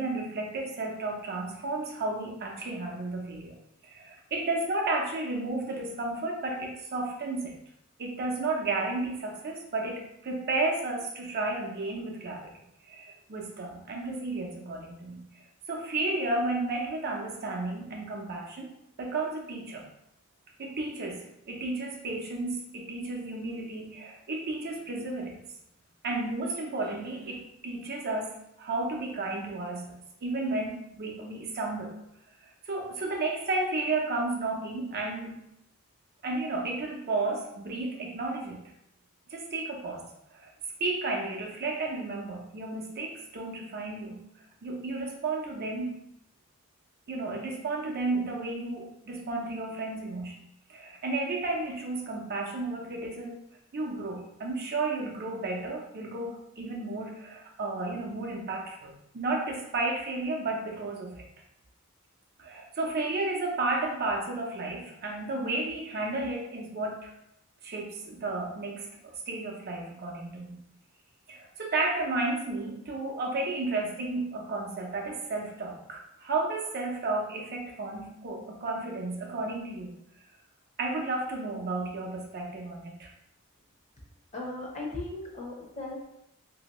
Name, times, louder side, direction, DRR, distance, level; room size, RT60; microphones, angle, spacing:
voice 1, 0.0-3.6 3.8-7.6 8.0-12.5 12.8-18.7 19.0-19.8 20.6-25.4 26.0-31.9 32.4-35.4 36.2-38.6 39.3-40.1 40.3-40.5 40.8-44.2 44.6-45.9 47.1-50.4 50.7-53.4 53.7-61.2 62.4-67.1 67.6-70.6 71.3-80.0 80.8-83.1, right 2 dB, 50° right, 1 dB, 0.5 m, -33 dB
voice 2, 84.3-86.0, left 2 dB, 30° left, -2 dB, 0.7 m, -37 dB
2.9 x 2.6 x 2.9 m, 0.79 s
head